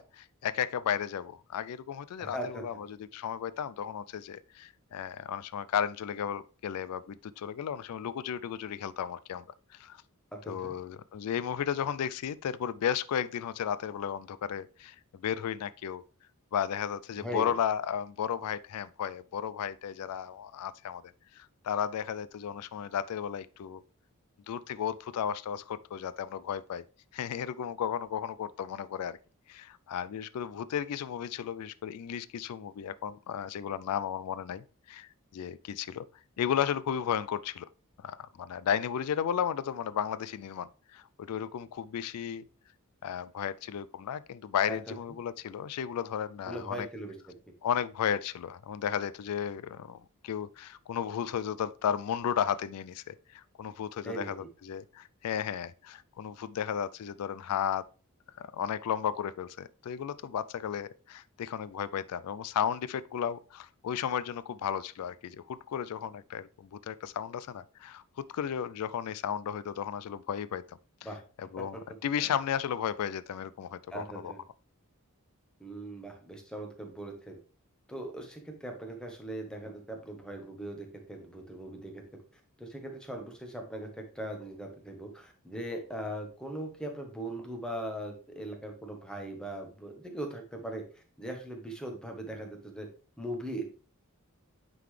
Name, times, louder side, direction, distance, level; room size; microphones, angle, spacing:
voice 1, 0.0-9.4 9.7-10.0 10.5-16.0 16.5-23.8 24.5-26.8 27.1-29.2 29.5-36.0 36.4-37.7 38.0-42.4 43.0-46.9 47.6-57.8 58.4-70.8 71.4-74.3, left 8 dB, 85° left, 0.4 m, -34 dB
voice 2, 2.2-2.8 10.3-10.7 17.2-17.5 44.7-44.8 46.4-47.4 54.0-54.5 71.0-71.2 71.6-71.8 72.2-72.3 73.9-74.4 75.6-77.4 77.9-82.2 82.6-92.9 93.2-93.9, right 1 dB, 5° left, 1.1 m, -40 dB
9.1 x 3.9 x 3.2 m
head